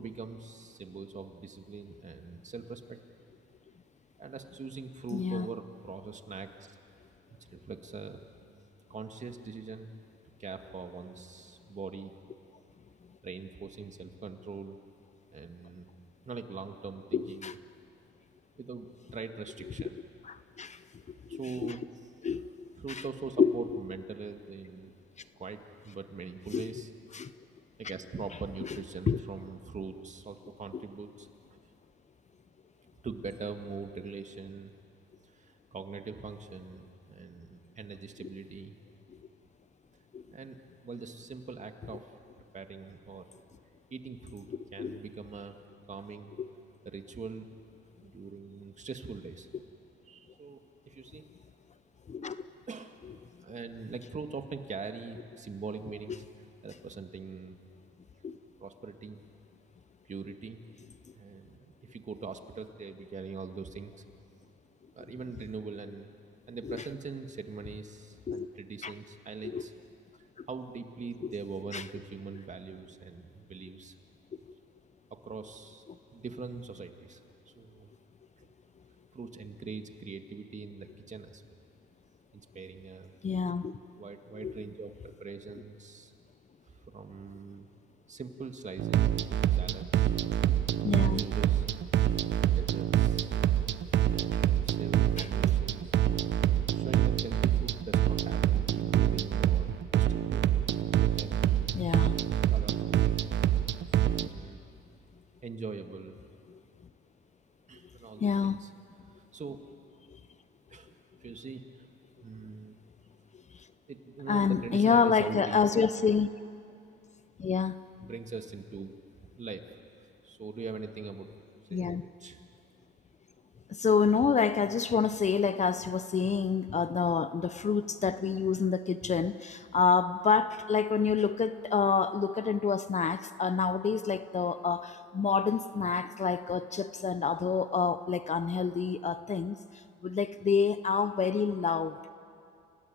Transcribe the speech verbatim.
becomes symbols of discipline and self-respect, and as choosing fruit Yeah. over processed snacks, which reflects a conscious decision to care for one's body, reinforcing self-control and you know, like long-term thinking without right restriction. So fruits also support mental health in quite but meaningful ways. I guess proper nutrition from fruits also contributes to better mood regulation, cognitive function, and energy stability. And while the simple act of preparing or eating fruit can become a calming ritual during stressful days. So, if you see, and like fruits often carry symbolic meanings representing prosperity, purity, and if you go to hospitals, they'll be carrying all those things, or even renewal and and the presence in ceremonies and traditions highlights how deeply they're woven into human values and beliefs across different societies. So fruits encourage creativity in the kitchen as well, inspiring a Yeah. wide wide range of preparations from simple slices like salads, Yeah. juices, desserts, and savory combinations, showing that healthy food does not have to be boring or restrictive. It can be Yeah. colorful, enjoyable, and all those Yeah. things. So, if you see, mm, it you know the And tradition yeah, of the like uh, Saudi as you're saying, yeah. brings us into life. So, do you have anything about saying Yeah. about it? So, you know, like I just want to say, like as you were saying, uh, the the fruits that we use in the kitchen, uh, but like when you look at uh, look at into a snacks uh, nowadays, like the uh, modern snacks like uh, chips and other uh, like unhealthy uh, things, would like they are very loud,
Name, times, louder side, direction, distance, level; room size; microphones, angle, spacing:
voice 1, 0.0-3.0 4.2-6.8 7.3-8.2 8.9-9.9 10.4-12.1 13.2-14.8 15.3-15.9 16.3-17.6 18.6-20.0 21.3-21.8 22.8-24.9 25.4-26.9 27.8-31.3 33.0-34.7 35.3-38.8 40.3-40.6 40.8-42.1 42.5-43.3 43.9-45.6 45.9-46.3 46.9-47.5 48.0-49.5 50.1-51.2 52.7-53.0 53.4-56.2 56.6-57.6 58.6-59.2 60.0-60.6 61.2-63.9 64.9-66.1 66.5-69.7 70.5-74.0 75.1-75.8 76.1-77.2 77.5-77.9 78.4-78.5 79.1-81.6 82.3-83.1 83.9-86.1 86.7-87.7 88.1-90.2 91.1-91.6 92.6-93.3 94.1-96.0 96.7-100.5 101.0-101.7 102.5-103.2 104.0-104.6 105.4-106.2 107.7-108.3 108.6-108.7 109.1-109.6 110.7-111.9 112.2-112.8 113.9-115.6 118.0-118.9 119.4-121.3 121.7-122.4, right 4 dB, 35° right, 2.0 m, -42 dB
voice 2, 5.1-5.5 17.1-17.5 20.2-21.7 22.2-23.0 23.4-23.8 26.5-26.7 27.1-27.3 28.6-28.8 29.1-29.2 40.1-40.2 44.5-45.0 46.4-46.5 52.1-52.5 58.2-58.4 66.6-66.8 68.3-68.5 68.8-68.9 69.4-69.6 70.4-70.5 71.7-71.8 74.5-74.6 83.2-83.8 84.4-84.5 90.8-91.2 95.2-95.3 101.7-102.1 106.5-106.6 108.2-108.6 110.1-110.2 113.5-113.7 114.3-116.3 117.4-117.8 121.7-122.0 123.7-142.1, left 6 dB, 35° left, 0.8 m, -28 dB
sound 1, 88.8-104.3, right 11 dB, 65° right, 0.8 m, -27 dB
29.5 x 18.5 x 8.9 m
cardioid pair, 90°, 20 cm